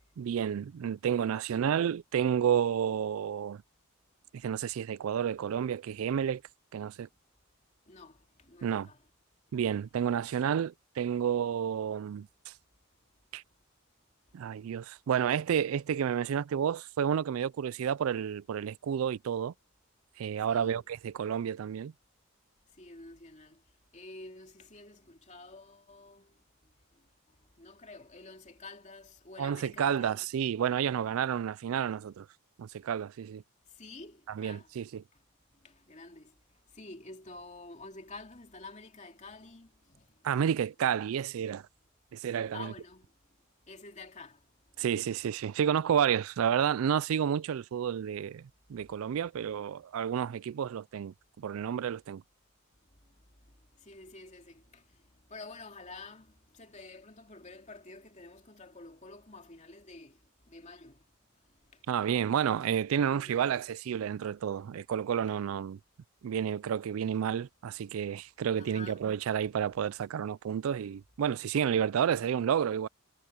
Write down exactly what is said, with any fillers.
Bien, tengo Nacional, tengo, es que no sé si es de Ecuador o de Colombia, que es Emelec, que no sé, No, no es no. esa. Bien, tengo Nacional, tengo, ay Dios. Bueno, este, este que me mencionaste vos fue uno que me dio curiosidad por el, por el escudo y todo. Eh, ahora veo Sí, que es de Colombia también. sí, es nacional. Eh, no sé si has escuchado, no creo, el Once Caldas o el Once América Caldas, Mineiro. sí. Bueno, ellos nos ganaron una final a nosotros. Once Caldas, sí, sí. Sí, También, sí, sí. grandes. Sí, esto, Once Caldas, está el América de Cali. Ah, América de Cali, ese era. Ese era el Ah, también. bueno, ese es de acá. Sí, sí, sí, sí. Sí, conozco varios. La verdad, no sigo mucho el fútbol de, de Colombia, pero algunos equipos los tengo. Por el nombre los tengo. Sí, sí, sí, es ese. Pero bueno, ojalá se te dé de pronto por ver el partido que tenemos contra Colo Colo como a finales de, de mayo. Ah, bien. Bueno, eh, tienen un rival accesible dentro de todo. Eh, Colo-Colo no, no viene, creo que viene mal, así que creo que tienen que Ajá. aprovechar ahí para poder sacar unos puntos. Y bueno, si siguen en Libertadores sería un logro igual.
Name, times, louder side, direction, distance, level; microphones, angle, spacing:
voice 1, 0.2-3.6 4.3-6.4 6.7-7.1 8.6-8.9 9.5-12.5 13.3-13.4 14.3-19.5 20.2-21.9 29.4-32.3 32.6-33.4 34.3-35.0 40.2-41.6 42.1-42.7 44.8-52.2 61.9-65.8 66.2-72.9, right 8 dB, 75° right, 0.3 m, -30 dB
voice 2, 7.9-9.0 14.6-14.7 20.5-20.8 22.7-23.6 23.9-26.4 26.9-30.3 33.7-34.7 35.5-36.4 36.7-40.3 42.5-43.1 43.7-44.8 49.1-49.2 52.9-61.1 61.3-61.8 62.9-63.5 64.2-64.3 68.6-69.0, left 3 dB, 35° left, 2.9 m, -50 dB
head